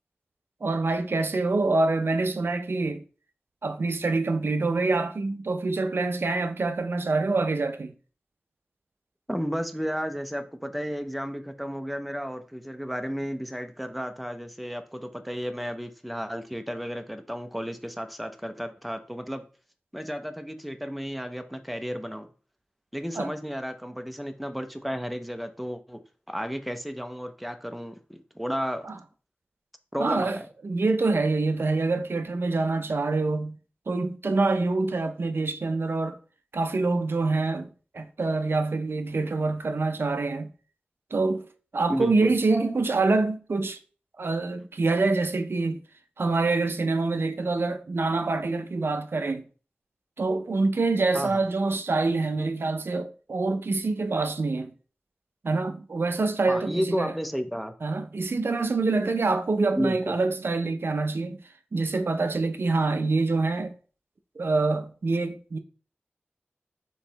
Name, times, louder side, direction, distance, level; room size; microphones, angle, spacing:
voice 1, 0.6-3.0 3.6-7.9 23.2-23.3 28.8-29.0 30.0-30.4 30.6-33.6 33.9-36.2 36.5-40.5 41.1-41.4 41.7-43.8 44.2-45.8 46.2-49.4 50.2-54.7 55.4-57.1 57.8-61.4 61.7-63.7 64.4-65.6, right 3 dB, 70° right, 0.5 m, -26 dB
voice 2, 9.3-19.4 19.9-22.3 22.9-26.0 26.3-28.9 29.9-30.5 41.9-42.8 51.1-51.4 56.5-57.7 59.8-60.2, equal, ahead, 0.5 m, -32 dB
4.4 x 3.0 x 3.9 m
wide cardioid pair, 75°, 4 cm